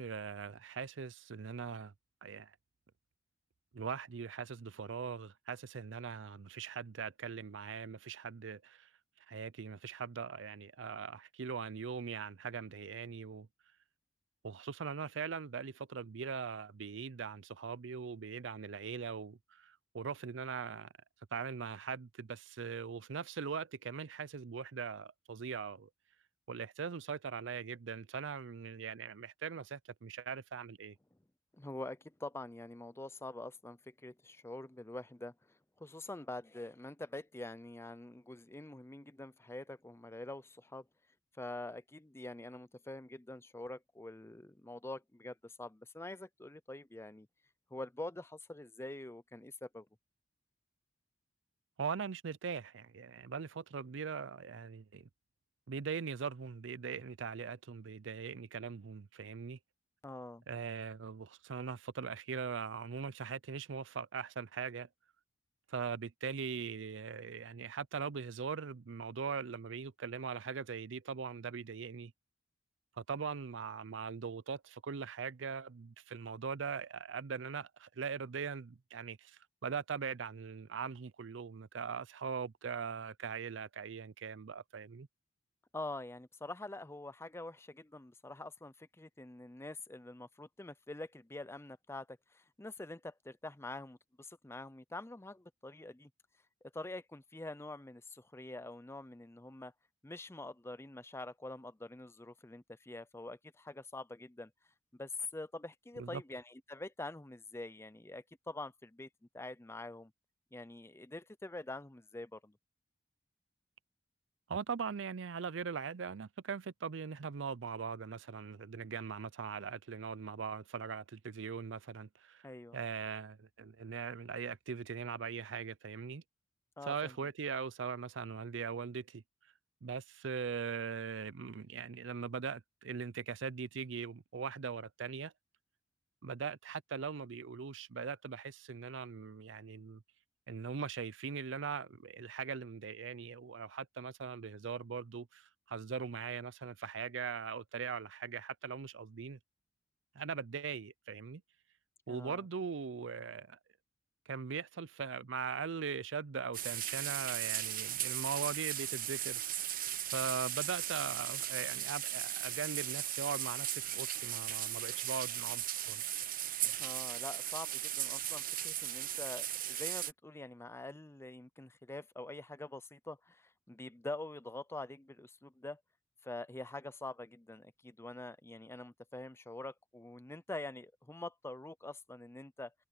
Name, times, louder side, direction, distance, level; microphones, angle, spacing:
voice 1, 0.0-1.9 2.2-2.5 3.7-8.9 9.3-13.5 14.4-20.9 21.3-25.9 26.5-31.0 51.8-55.1 55.7-59.6 60.5-64.9 65.7-72.1 73.0-85.1 106.0-106.2 114.5-122.5 122.7-126.2 126.8-129.2 129.8-135.3 136.2-140.0 140.5-149.4 150.2-151.4 152.1-153.6 154.3-159.4 160.1-166.2, right 6 dB, 85° right, 0.5 m, -40 dB
voice 2, 31.6-40.8 41.4-47.3 47.7-49.9 60.0-60.4 85.7-96.1 96.7-99.7 100.0-104.5 104.9-109.1 109.3-110.1 110.5-112.5 122.4-122.8 126.8-127.1 152.1-152.4 166.8-175.8 176.2-182.7, left 2 dB, 15° left, 0.6 m, -46 dB
sound 1, 156.5-170.1, right 13 dB, 50° right, 1.0 m, -37 dB
head